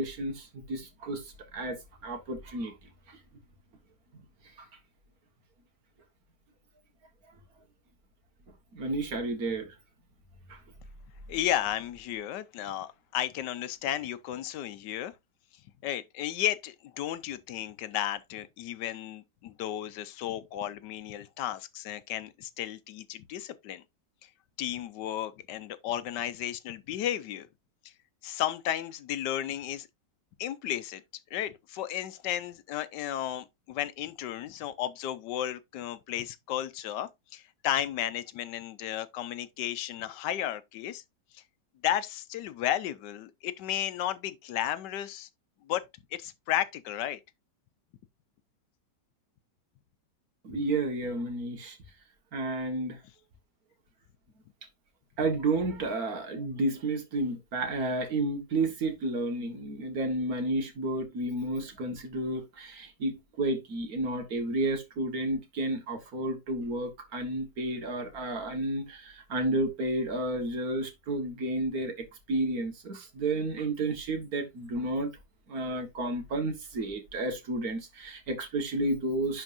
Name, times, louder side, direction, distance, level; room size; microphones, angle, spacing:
voice 1, 0.0-2.7 3.1-3.2 4.6-4.7 8.7-9.8 10.5-10.6 50.4-51.8 52.3-53.0 55.2-75.1 75.5-79.4, right 2 dB, 55° right, 1.8 m, -31 dB
voice 2, 11.3-15.1 15.8-23.8 24.6-27.5 28.2-29.9 30.4-31.0 31.3-41.0 41.3-41.4 41.8-45.3 45.6-45.8 46.1-47.2, left 11 dB, 75° left, 1.2 m, -33 dB
10.5 x 4.4 x 2.5 m
omnidirectional pair, 1.9 m